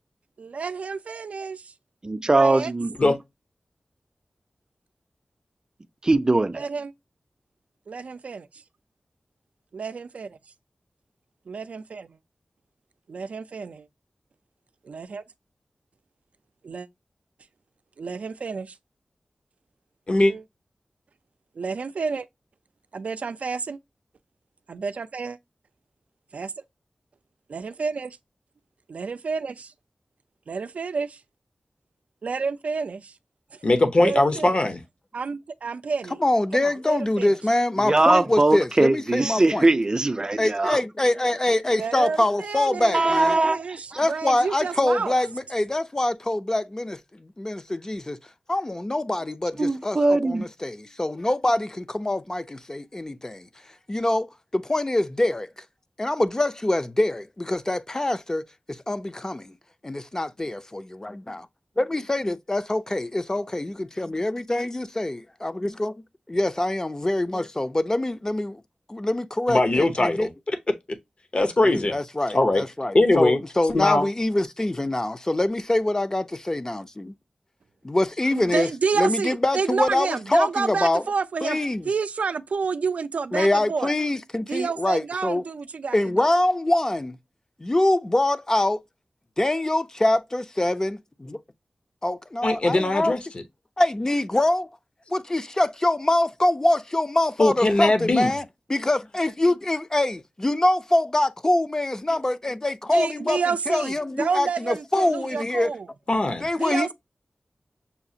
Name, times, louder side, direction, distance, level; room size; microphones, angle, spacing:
voice 1, 0.4-1.7 2.3-2.7 6.5-6.9 7.9-8.5 9.7-10.4 11.5-12.2 13.1-13.9 14.9-15.2 16.6-16.9 18.0-18.7 20.3-20.4 21.6-22.3 22.9-23.8 24.7-25.4 26.3-26.5 27.5-28.2 28.9-29.7 30.5-31.2 32.2-33.1 34.0-34.5 35.1-36.2 36.5-37.3 39.2-39.4 41.8-45.1 78.3-81.6 81.8-83.9 84.5-86.2 102.9-105.9 106.6-106.9, right 5 dB, 85° right, 0.4 m, -29 dB
voice 2, 2.0-3.1 6.0-6.7 37.8-40.8 42.9-44.0 49.6-50.4, right 2 dB, 35° right, 0.5 m, -21 dB
voice 3, 33.6-34.8 69.5-70.3 71.3-71.9 72.3-72.6 72.9-73.4 73.7-74.1 92.4-93.2 97.4-98.3 106.1-106.4, left 2 dB, 50° left, 0.8 m, -20 dB
voice 4, 36.2-39.7 40.4-43.4 44.0-48.2 48.5-53.5 53.9-54.3 54.5-55.5 56.0-58.4 58.7-59.5 59.8-61.5 61.8-68.6 68.9-70.3 71.6-77.1 77.8-78.7 79.0-81.0 81.4-81.9 83.3-85.4 85.9-87.2 87.6-88.8 89.4-91.4 92.0-93.1 93.8-94.7 95.1-98.4 98.7-103.4 103.7-105.7 106.4-106.9, left 1 dB, 25° left, 0.5 m, -24 dB
6.9 x 2.4 x 2.7 m
wide cardioid pair, 70°, 2 cm